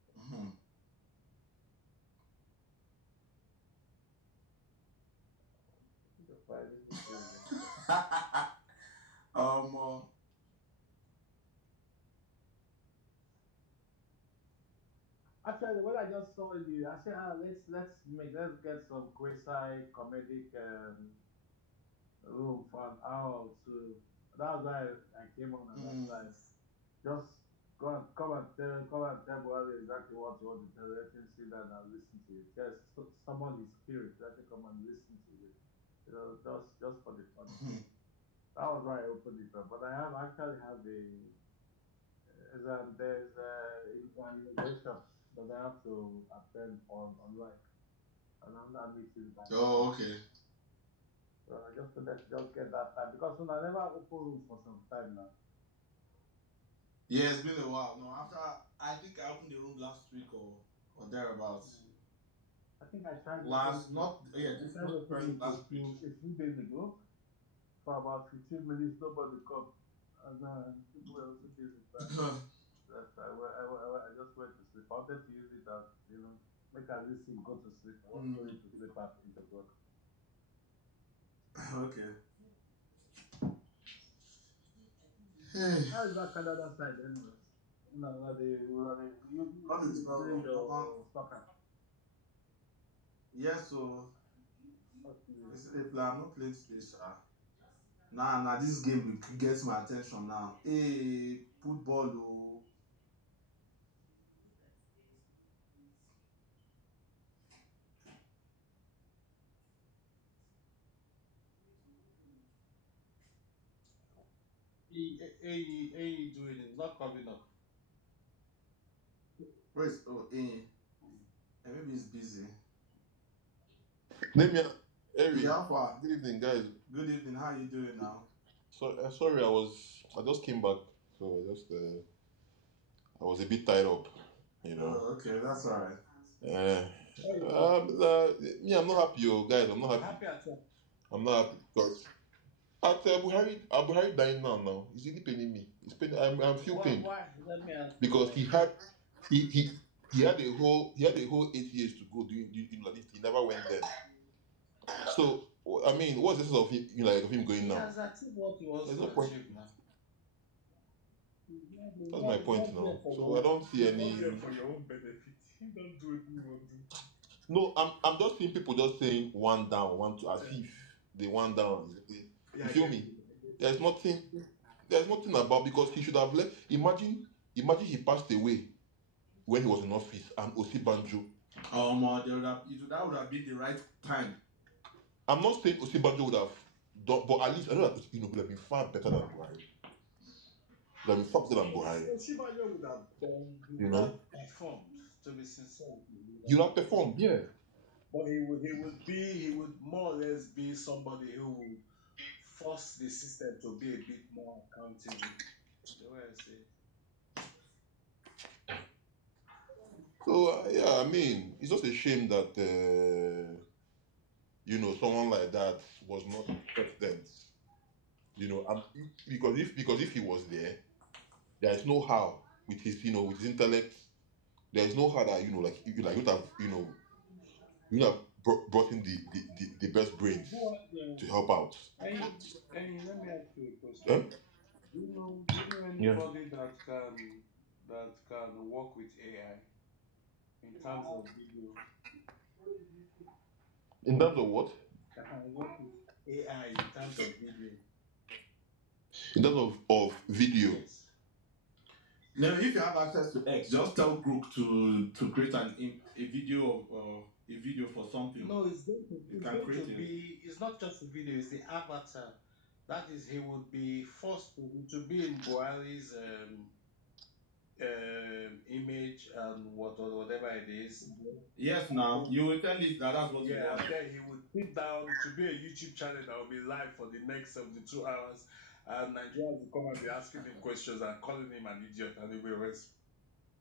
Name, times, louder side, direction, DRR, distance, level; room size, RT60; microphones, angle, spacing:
voice 1, 0.2-0.5 6.9-8.4 8.8-10.0 25.7-26.2 37.5-37.8 49.5-50.2 57.1-60.6 61.0-61.8 63.3-65.6 71.0-71.1 72.1-72.4 78.1-78.5 81.5-82.1 82.4-82.5 83.9-84.0 85.4-86.0 89.7-90.8 93.3-94.1 94.9-95.1 95.5-97.2 98.1-102.6 108.0-108.2 119.7-120.6 121.6-122.5 125.3-125.9 126.9-128.2 134.7-136.3 181.5-183.7 184.0-184.3 190.2-190.5 190.9-191.1 202.2-202.3 207.3-207.5 208.2-208.3 209.5-209.7 216.3-216.9 218.3-218.5 227.3-227.7 229.3-229.7 252.3-257.2 257.5-258.5 259.4-260.0 271.6-273.8, right 1 dB, 30° right, -3 dB, 1.1 m, -35 dB
voice 2, 6.3-7.5 15.4-21.1 22.2-24.0 24.3-26.3 27.0-27.3 27.8-32.0 32.3-35.5 36.1-37.8 38.6-41.4 42.3-45.0 45.3-47.6 48.4-49.8 51.5-55.3 61.6-61.9 62.9-64.0 64.7-66.9 67.9-69.6 70.1-72.3 72.9-75.8 76.1-76.4 76.7-79.6 85.9-87.4 87.9-91.4 95.0-95.5 114.9-117.4 121.0-121.2 137.2-137.7 139.9-140.6 146.6-148.6 157.6-159.6 161.5-163.5 163.8-166.8 170.4-170.6 172.5-173.6 191.7-196.5 196.9-197.3 198.1-201.8 202.4-205.4 206.0-206.6 230.5-231.3 232.0-234.2 234.9-237.4 237.8-239.6 240.6-241.9 245.2-245.9 246.3-247.8 250.6-251.0 258.4-262.3 262.9-266.7 267.8-271.5 271.9-272.3 273.4-282.9, left 6 dB, 80° left, 2 dB, 0.7 m, -42 dB
voice 3, 124.1-124.7 125.1-125.5 126.0-126.7 128.0-128.1 128.8-130.8 131.2-132.0 133.2-134.3 134.6-135.0 136.4-140.0 141.1-142.1 142.8-147.0 148.0-148.7 149.2-149.8 150.1-154.1 154.9-155.4 155.7-157.8 158.9-159.3 162.1-162.9 163.2-164.4 166.9-167.0 167.5-170.7 171.1-172.2 172.6-173.0 173.6-174.5 174.9-177.3 177.6-178.7 179.5-181.3 185.3-186.6 187.0-189.6 191.0-192.1 193.8-194.1 196.5-197.5 205.1-205.3 208.4-208.8 209.8-213.6 214.7-216.4 216.8-217.2 218.4-220.8 221.6-222.4 222.7-224.0 224.7-226.9 227.9-228.2 228.4-230.5 231.2-231.9 232.1-232.3 234.0-234.3 235.5-235.7 236.0-236.2 240.7-241.2 242.6-243.0 244.0-244.8 245.2-245.4 245.6-245.8 247.0-247.3 248.3-248.4 249.1-250.8 273.8-273.9 275.1-275.3, right 7 dB, 65° right, 8 dB, 0.6 m, -31 dB
3.4 x 2.5 x 3.6 m, 0.33 s
wide cardioid pair, 130°, 47 cm